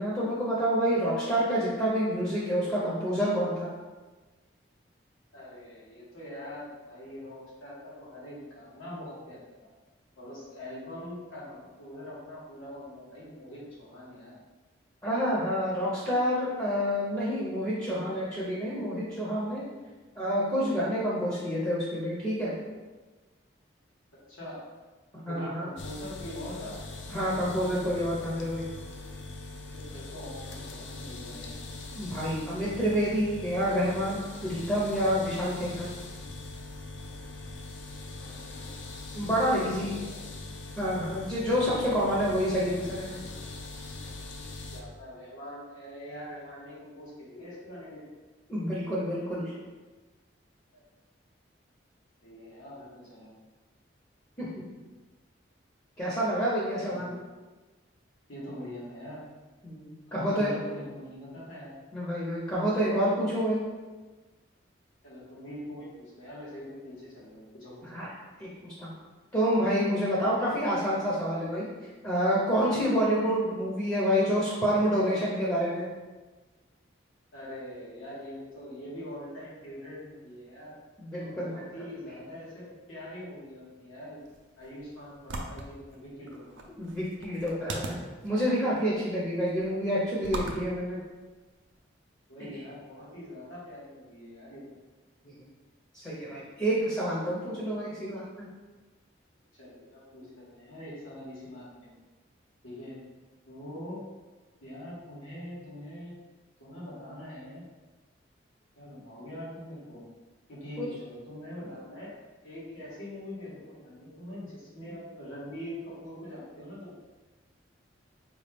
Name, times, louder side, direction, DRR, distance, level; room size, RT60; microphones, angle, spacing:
voice 1, 0.0-3.7 15.0-19.7 20.2-22.5 25.2-25.7 27.1-28.7 31.9-35.9 39.1-40.0 40.8-43.2 48.5-49.5 54.4-54.5 56.0-57.1 59.6-60.5 61.9-63.6 67.8-68.1 68.4-68.9 69.3-71.6 72.0-75.9 81.0-81.6 86.8-88.0 88.2-91.0 95.9-98.5 110.8-110.9, equal, 15° left, -7 dB, 0.6 m, -28 dB
voice 2, 5.3-9.4 10.2-14.4 24.3-24.6 25.3-26.8 29.7-31.5 37.8-38.4 39.5-40.2 44.7-48.0 50.7-50.8 52.2-53.3 56.9-57.1 58.3-59.2 60.1-61.7 65.0-67.8 77.3-80.7 81.2-84.2 84.6-86.6 92.3-94.6 99.5-101.7 102.6-103.0 103.5-104.0 104.6-106.1 106.6-107.6 108.8-110.0 110.5-112.1 112.4-116.9, left 1 dB, 90° left, -7 dB, 1.4 m, -43 dB
sound 1, 25.8-44.8, left 3 dB, 70° left, 0.4 m, -42 dB
sound 2, 84.2-91.8, right 2 dB, 70° right, 0.5 m, -42 dB
4.2 x 2.3 x 3.3 m, 1.3 s
head